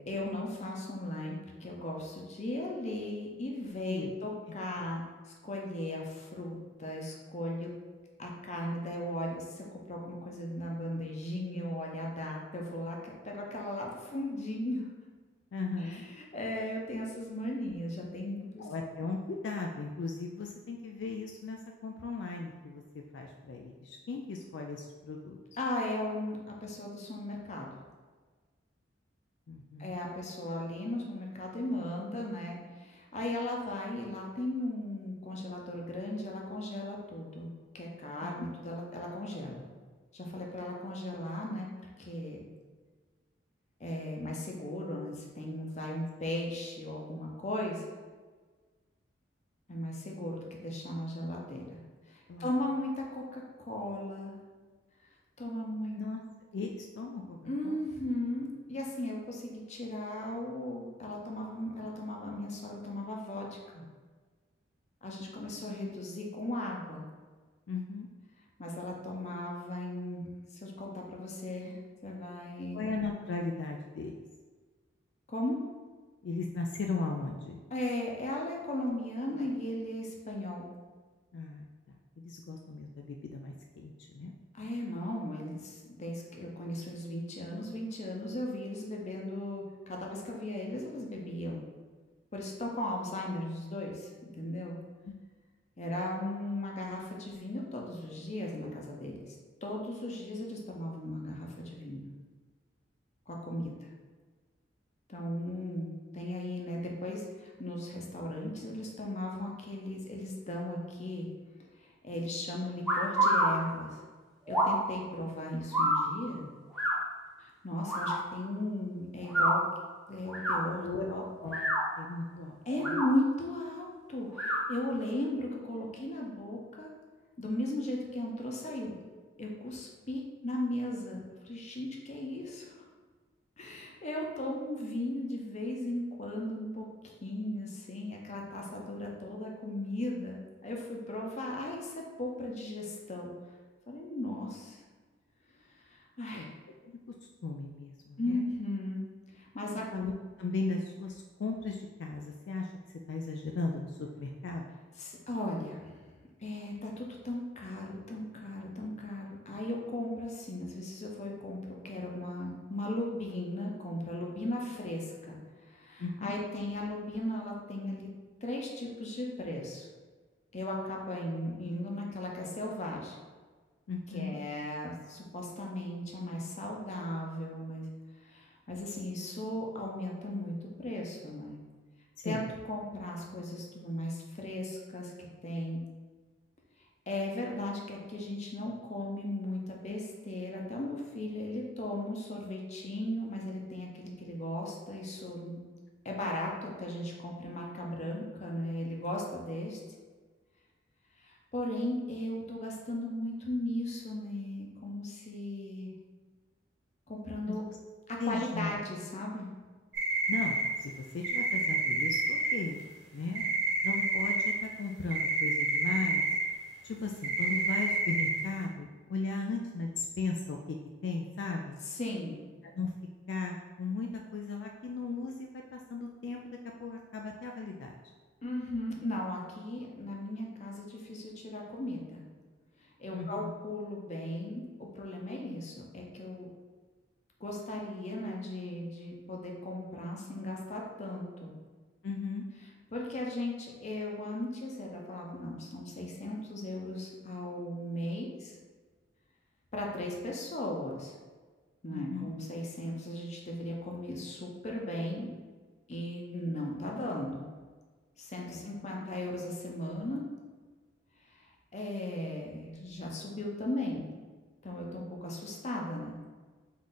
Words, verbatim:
Eu não faço online, porque eu gosto de ir ali e ver, tocar, escolher a fruta, escolho a carne, daí eu olho se eu comprar alguma coisa na bandejinha, eu olho a data, eu vou lá, que pego aquela lá do fundinho. Aham. É, eu tenho essas manias, já tem uns Olha, é um cuidado, inclusive você tem que ver isso nessa compra online que você faz para eles. Quem que escolhe esses produtos? Ah, é o a pessoa do supermercado. É Uhum. a pessoa ali no supermercado e manda, né. Aí ela vai e lá tem um congelador grande, ela congela tudo, que é carne, tudo, ela ela congela. Já falei para ela congelar, né, porque é mais seguro, né, se tem vai um peixe ou alguma coisa, é mais seguro do que deixar na geladeira. Toma Claro. muita Coca-Cola, toma muito Nossa, eles tomam Coca-Cola? Uhum. E assim, eu consegui tirar o ela tomava ela tomava a minha sogra tomava vodka. A gente começou a reduzir com água, Uhum. mas ela tomava em se eu contar para você, você Qual é vai a naturalidade deles? Como? Eles nasceram aonde? É, ela é colombiana e ele é espanhol. Ah, tá. Eles gostam mesmo da bebida mais quente, né? Ah, é, não, eles desde que eu conheço eles vinte anos, vinte anos eu vi eles bebendo cada vez que eu via eles, eles bebiam. Por isso estão com Alzheimer os dois, entendeu? Era uma garrafa de vinho todos os dias na casa deles. Todos os dias eles tomavam uma garrafa de vinho, com a comida. Então, tem aí, né, depois nos restaurantes eles tomavam aqueles eles dão aqui, eh, eles chamam licor de ervas. Eu tentei provar isso um dia, nossa, acho que tem um é igual é o teor Teor igual alcoólico é muito é alto. muito alto. Eu lembro que eu coloquei na boca, do mesmo jeito que entrou, saiu. Eu cuspi na mesa. Falei: "Gente, que é isso?". Eu tomo um vinho de vez em quando, um pouquinho, assim, aquela taça dura toda a comida. Aí eu fui provar: "Ah, isso é bom para digestão". Falei: "Nossa". É, Ai. é costume mesmo, né? Uhum. Mas Você a falou também das suas compras de casa. Você acha que você está exagerando no supermercado? S olha, eh, tá tudo tão caro, tão caro, tão caro. Aí eu compro assim, às vezes eu vou e compro eu quero uma uma lubina, compro a lubina fresca. Uhum. Aí tem a lubina, ela tem ali três tipos de preço. Eu acabo in indo naquela que é selvagem, que Uhum. é supostamente a mais saudável, mas mas assim, isso aumenta muito o preço, né. Sim. Tento comprar as coisas tudo mais frescas que tem. É verdade que aqui a gente não come muita besteira, até o meu filho, ele toma um sorvetinho, mas ele tem aquele que ele gosta, isso é barato, que a gente compra em marca branca, né, ele gosta desse. Porém, eu tô gastando muito nisso, né, como se Mas comprando a você já qualidade, sabe? Não, se você estiver fazendo isso, ok, né. Não pode estar comprando coisa demais, tipo assim, quando vai ao supermercado, olhar antes na despensa o que que tem, sabe? Sim. Pra não ficar com muita coisa lá que não usa e vai passando o tempo, daqui a pouco acaba até a validade. Uhum. Não, aqui na minha casa é difícil tirar comida. Eu Uhum. calculo bem, o problema é isso, é que eu gostaria, né, de de poder comprar sem gastar tanto. Uhum. Porque a gente eu antes era falava: "Não, são seiscentos euros ao mês para três pessoas", né, com Uhum. seiscentos a gente deveria comer super bem e não tá dando. cento e É. cinquenta euros a semana, eh, já subiu também. Então eu tô um pouco assustada, né.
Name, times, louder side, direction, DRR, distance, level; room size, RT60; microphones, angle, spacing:
voice 1, 0.0-5.0 5.4-7.7 8.2-14.9 15.8-18.6 25.6-27.7 29.8-39.7 40.1-41.7 42.0-42.4 43.8-47.9 49.7-51.8 52.1-54.3 55.4-56.0 57.5-63.8 65.0-67.0 68.6-70.2 70.5-72.9 75.3-75.6 77.7-80.7 84.5-91.6 92.3-94.1 94.4-94.8 95.8-99.1 99.6-102.1 103.3-103.9 105.1-111.3 111.8-114.0 114.5-116.5 117.4-119.6 120.1-121.2 122.7-126.9 127.4-129.0 129.4-132.9 133.6-143.3 143.9-144.8 145.9-146.5 148.2-149.1 149.3-149.9 155.0-155.9 156.4-168.1 168.4-169.9 170.5-173.2 174.1-177.8 178.2-181.6 182.2-185.8 187.1-195.6 196.0-199.8 201.2-205.9 207.1-207.6 208.1-209.5 221.9-222.4 228.4-232.2 233.0-236.5 237.4-241.5 242.9-248.5 249.7-251.1 251.8-255.3 255.9-257.5 258.2-260.3 261.7-264.1 264.6-266.2, left 1 dB, 40° left, 0 dB, 0.7 m, -37 dB
voice 2, 15.5-16.0 18.6-25.4 29.5-30.0 38.2-38.5 52.3-52.5 56.0-56.2 56.5-57.4 57.6-57.8 67.7-68.1 72.7-74.1 76.2-77.6 81.3-81.7 82.2-84.3 95.0-95.1 120.8-121.6 122.0-123.0 146.3-146.5 146.8-147.0 147.4-148.4 149.7-150.1 150.4-152.7 153.1-154.7 166.0-166.4 173.9-174.4 182.2-182.4 196.2-196.3 207.5-207.6 208.2-208.8 210.3-212.8 213.1-213.4 213.8-216.2 216.8-220.8 221.0-221.8 222.7-222.9 223.3-227.9 233.1-233.5 242.0-242.5 251.9-252.3 258.4-258.7 259.0-259.2, left 4 dB, 70° left, 2 dB, 0.3 m, -37 dB
sound 1, 112.9-113.5 114.5-114.8 115.7-116.0 116.7-117.0 117.8-118.1 119.2-119.5 120.3-120.6 121.4-121.8 122.7-123.1 124.3-124.6, right 1 dB, ahead, 0.8 m, -27 dB
sound 2, 209.9-210.6 211.2-212.5 213.3-214.5 215.1-216.4 217.2-218.3, right 2 dB, 65° right, 1.2 m, -29 dB
3.8 x 3.1 x 4.0 m, 1.4 s
head